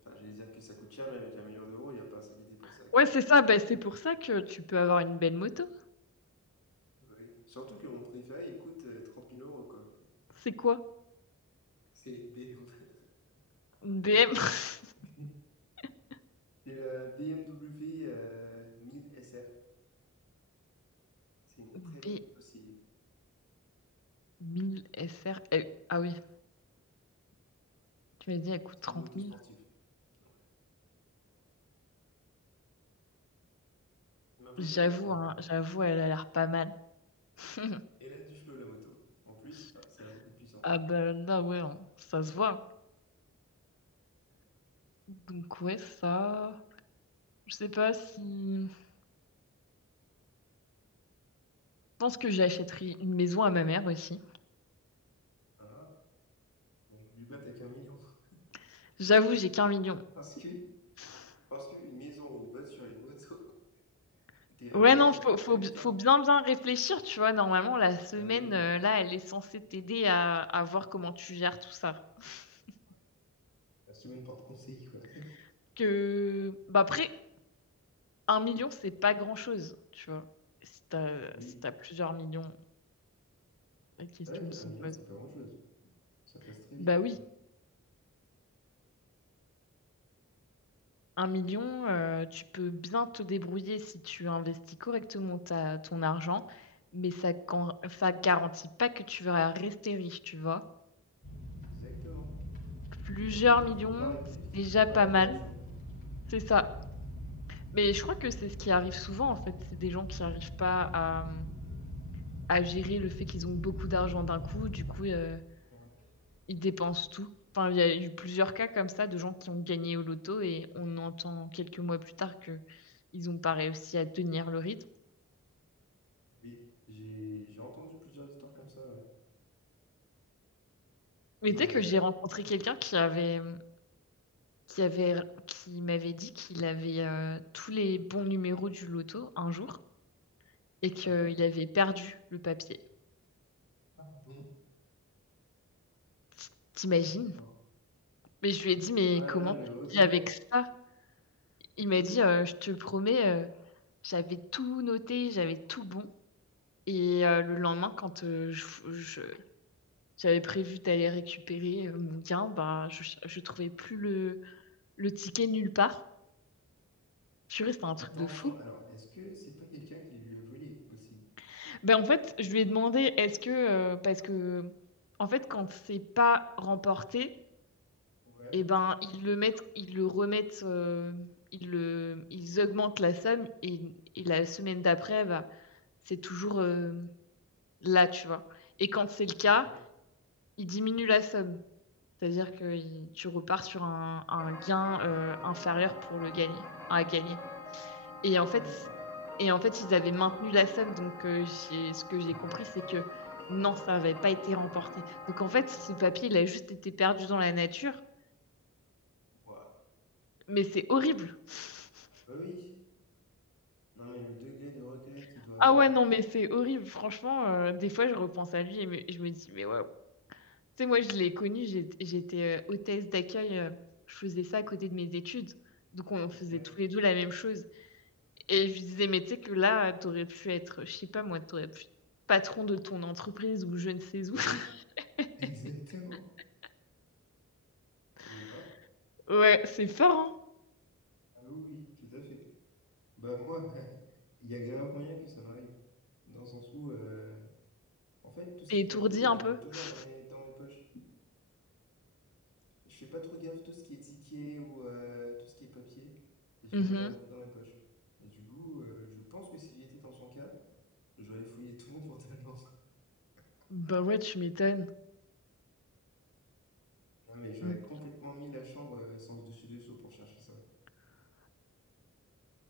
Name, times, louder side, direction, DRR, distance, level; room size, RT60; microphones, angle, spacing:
voice 1, 0.0-2.9 7.1-9.9 12.0-12.9 15.0-15.3 16.7-19.5 21.6-22.8 28.9-29.6 34.4-35.3 38.0-39.0 39.2-40.7 55.6-55.9 56.9-58.1 60.2-60.6 61.5-63.4 64.6-65.1 65.5-65.9 68.1-68.7 73.9-75.4 81.3-81.6 84.3-85.5 86.3-87.2 101.6-102.3 103.3-103.5 104.0-105.5 115.7-115.9 126.4-126.6 126.9-129.0 131.4-132.1 141.0-141.3 144.0-144.5 147.3-147.5 149.1-150.2 151.9-152.2 168.0-171.2 178.3-178.6 189.6-189.7 198.5-198.9 209.5-209.7 212.3-212.7 214.0-215.9 226.5-226.6 234.3-234.7 235.4-236.2 238.3-238.6 241.3-242.4 243.2-243.9 244.4-245.7 246.3-247.5 248.2-251.0 252.8-256.1 256.6-257.7 258.2-260.5 261.2-262.7 267.2-270.6, left 1 dB, 85° left, 1 dB, 3.7 m, -45 dB
voice 2, 2.9-5.7 10.4-10.8 13.8-14.8 21.7-22.2 24.4-25.6 25.9-26.2 28.3-29.3 34.6-36.7 37.4-37.8 40.6-42.6 45.1-46.6 47.5-48.7 52.0-54.2 59.0-60.0 61.0-61.3 64.7-72.4 75.8-77.1 78.3-80.2 80.9-81.3 81.6-82.5 84.0-84.1 84.4-84.5 84.8-84.9 86.8-87.2 91.2-96.6 96.9-100.6 103.1-104.2 104.5-105.4 106.3-106.7 107.5-111.5 112.5-115.4 116.5-117.3 117.5-122.6 123.1-124.8 131.4-133.6 134.7-139.8 140.8-142.6 146.4-146.5 146.8-147.3 148.4-149.5 149.9-150.7 151.8-153.5 154.0-156.1 156.9-159.4 160.2-164.5 165.0-166.0 167.5-168.3 171.4-174.7 175.2-177.3 178.5-185.4 186.1-187.1 187.8-188.4 188.8-189.7 190.6-191.6 192.2-197.4 197.7-198.0 198.2-198.7 199.4-203.0 203.5-204.9 205.4-208.0 210.5-212.1 215.6-219.9 220.8-223.8 224.1-225.5 225.9-227.6 228.5-231.8 232.3-234.7 235.2-235.3 238.2-238.5 239.3-240.3 248.7-249.9 256.7-257.1 263.7-264.9 267.6-267.8, left 4 dB, 65° left, 15 dB, 0.8 m, -30 dB
sound 1, 101.2-115.4 115.7-116.1 116.5-116.6 116.9-117.0, equal, 40° left, 3.7 m, -42 dB
sound 2, 194.4-206.1, left 2 dB, 10° left, 4.2 m, -44 dB
16.5 x 9.7 x 8.0 m, 0.83 s
head